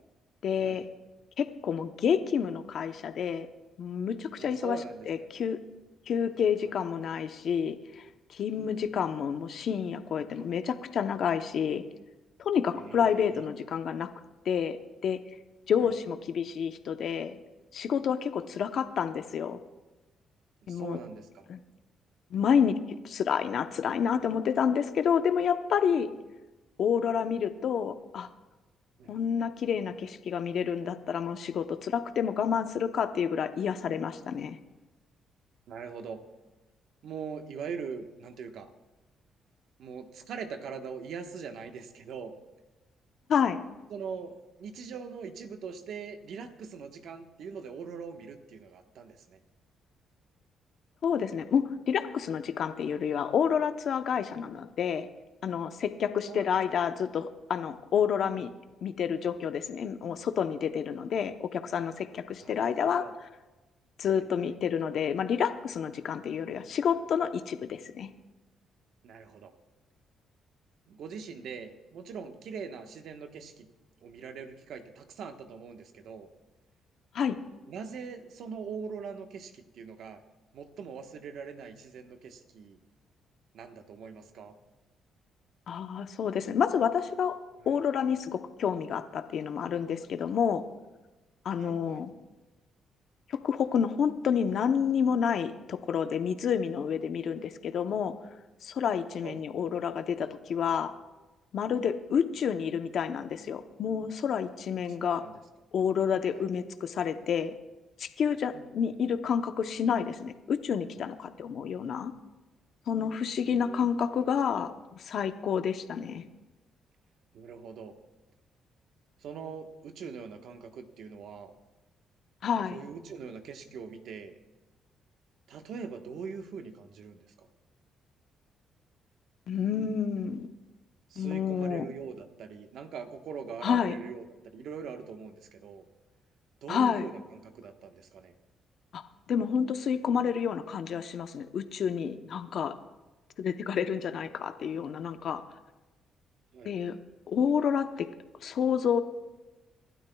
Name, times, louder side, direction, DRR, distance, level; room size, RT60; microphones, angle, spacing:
voice 1, 0.4-0.9 1.4-3.5 3.8-4.8 5.1-5.6 6.1-11.8 12.4-14.1 14.4-14.8 15.0-15.2 15.7-17.4 17.7-19.6 20.7-21.0 21.5-21.6 22.3-22.8 23.0-26.1 26.8-28.3 29.1-34.6 43.3-43.6 51.0-55.1 55.4-58.5 58.8-63.0 64.0-68.1 77.1-77.4 85.7-87.4 87.6-90.6 91.4-92.1 93.3-98.1 98.6-100.9 101.5-105.2 105.7-107.5 108.0-112.1 112.9-116.2 122.4-122.8 129.5-130.5 131.2-131.9 133.6-133.9 136.7-137.1 138.9-139.0 139.3-142.8 143.4-145.4 146.6-146.9 147.3-148.1 148.4-149.0, left 7 dB, 65° left, 9 dB, 0.8 m, -29 dB
voice 2, 4.4-5.3 8.8-8.9 12.7-13.4 15.8-15.9 20.7-21.5 29.0-29.2 35.7-36.3 37.0-38.7 39.8-42.3 43.9-49.4 56.3-56.6 62.4-63.1 69.0-69.5 70.9-73.7 74.0-76.3 77.7-80.2 80.5-82.8 83.5-84.6 91.6-92.0 99.2-99.4 105.0-105.4 106.3-106.5 108.5-109.0 113.5-113.8 117.3-117.9 119.2-121.5 122.7-124.4 125.5-127.5 131.1-135.8 136.6-138.3 146.5-146.7, right 6 dB, 75° right, 6 dB, 1.2 m, -42 dB
25.5 x 12.0 x 2.3 m, 1.1 s
cardioid pair, 90°, 0 cm